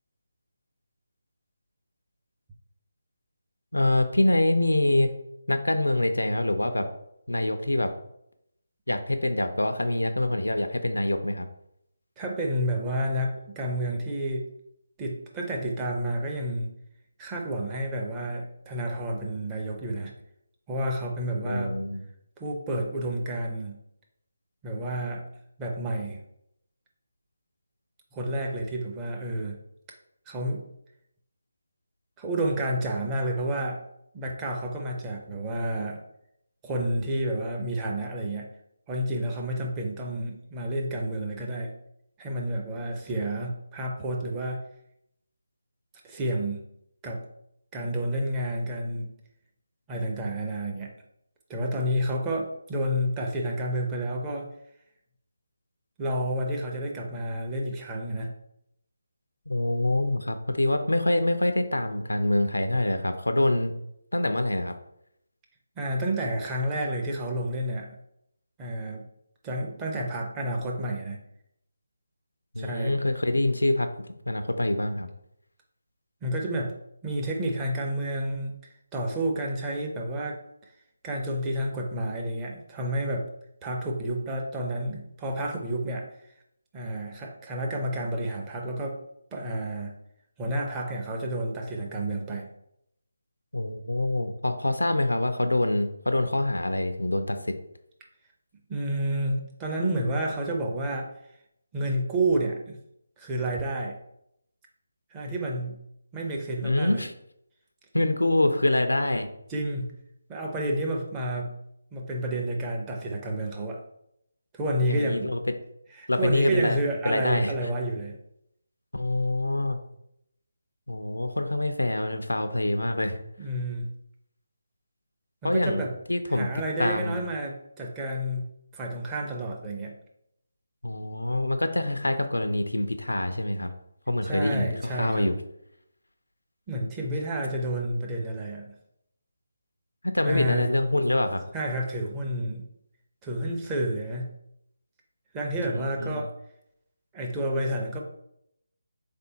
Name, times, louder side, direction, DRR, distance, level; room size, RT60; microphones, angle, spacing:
voice 1, 3.7-5.1 5.5-6.8 7.3-7.9 8.9-11.5 21.4-22.0 59.5-63.7 64.1-64.7 72.5-73.9 74.3-75.1 93.5-97.5 106.6-107.1 107.9-109.3 114.8-115.4 116.1-116.8 117.1-117.5 118.9-119.8 120.9-123.2 125.4-125.8 126.1-126.5 126.8-127.2 130.8-133.7 134.1-135.4 140.0-141.4 145.6-146.2, left 1 dB, 90° left, 8 dB, 0.5 m, -25 dB
voice 2, 12.2-14.5 15.0-16.7 17.2-20.1 20.7-21.7 22.4-23.8 24.6-25.3 25.6-26.2 28.1-29.6 30.3-30.6 32.2-33.8 34.1-36.0 36.6-38.5 38.9-41.7 42.2-44.6 46.0-46.6 47.0-47.2 47.7-49.1 49.9-50.9 51.5-54.5 56.0-58.3 65.8-68.0 68.6-69.1 69.4-71.2 72.6-73.0 76.2-76.8 77.0-78.5 78.9-80.7 81.0-83.3 83.6-86.1 86.7-89.0 89.3-89.9 90.4-92.5 98.7-101.1 101.7-102.8 103.2-104.0 105.1-105.8 106.1-107.1 109.5-109.9 110.3-111.6 111.9-113.8 114.5-115.3 116.0-118.2 123.4-123.9 125.4-125.9 126.3-128.4 128.7-129.9 134.2-135.3 136.7-138.7 140.2-140.7 141.5-142.7 143.2-144.4 145.3-146.3 147.1-148.0, right 1 dB, 15° right, 0 dB, 0.5 m, -30 dB
3.8 x 3.4 x 2.8 m, 0.76 s
figure-of-eight pair, 155°, 0 cm